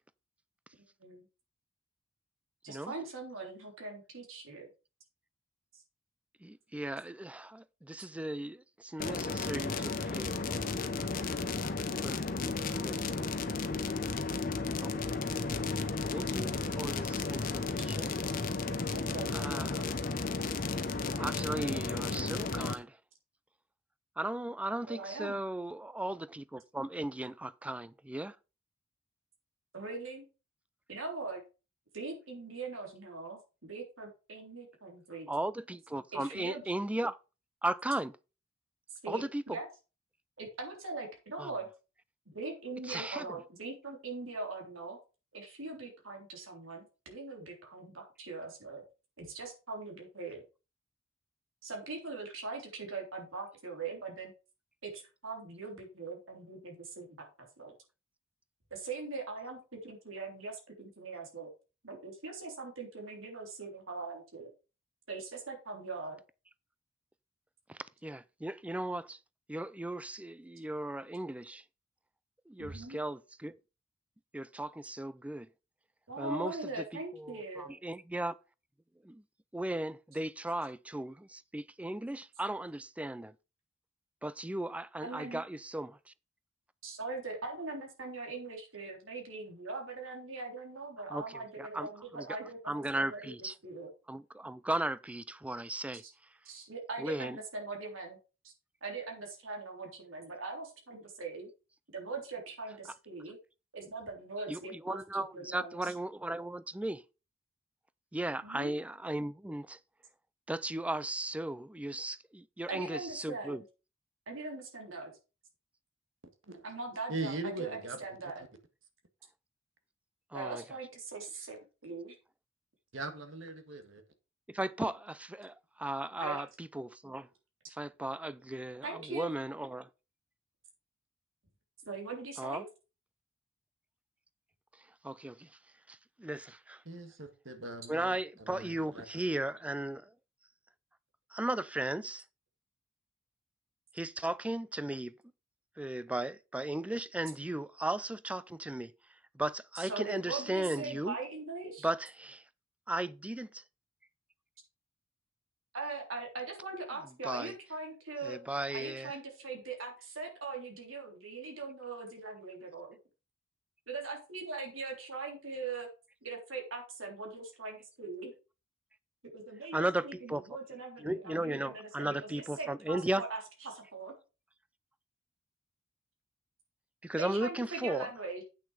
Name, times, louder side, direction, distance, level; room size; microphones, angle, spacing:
voice 1, 2.6-4.7 12.4-13.0 18.6-19.5 24.9-25.4 29.7-30.2 30.9-31.4 31.9-35.3 36.1-36.6 39.0-39.7 40.4-41.7 42.3-45.0 45.3-48.8 49.2-50.4 51.6-54.3 54.8-57.1 57.6-57.7 58.7-61.5 61.8-64.5 65.1-66.2 72.6-73.0 76.1-77.7 85.0-85.4 86.8-93.3 93.6-93.9 96.4-98.2 98.4-98.5 98.8-101.5 101.9-103.4 103.7-105.0 105.3-105.9 108.4-108.7 112.7-113.6 114.3-115.1 116.6-118.4 120.3-122.1 126.2-126.4 128.8-129.3 131.8-132.6 149.8-151.9 155.7-158.4 158.7-163.0 163.9-165.9 166.2-168.3 169.3-174.1 177.2-178.4, right 3 dB, 85° right, 3.5 m, -41 dB
voice 2, 6.4-10.7 12.0-12.2 12.7-13.0 14.7-15.4 16.1-18.1 19.3-19.9 21.2-23.0 24.2-28.4 35.3-37.2 37.6-38.1 39.1-39.6 41.4-41.5 42.8-43.3 67.7-69.2 69.5-71.6 72.5-73.6 74.3-75.5 76.2-78.4 79.0-79.2 79.5-83.3 84.2-86.1 91.1-92.3 92.7-93.6 94.1-96.0 97.0-97.4 104.5-107.0 108.1-109.8 110.5-113.6 120.3-120.6 124.5-127.3 127.7-129.9 132.4-132.6 134.8-135.6 135.9-136.8 137.9-140.1 141.3-142.3 143.9-145.1 145.8-148.9 149.3-151.2 151.8-152.4 152.9-153.6 157.2-157.5 158.2-159.1 169.7-170.4 171.0-173.2 177.0-178.1, right 1 dB, 5° right, 0.3 m, -36 dB
sound 1, 9.0-22.7, left 3 dB, 45° left, 1.0 m, -34 dB
voice 3, 117.1-118.0 122.9-124.0 136.8-138.2 138.5-139.0, right 2 dB, 70° right, 1.7 m, -40 dB
8.5 x 6.4 x 4.8 m
head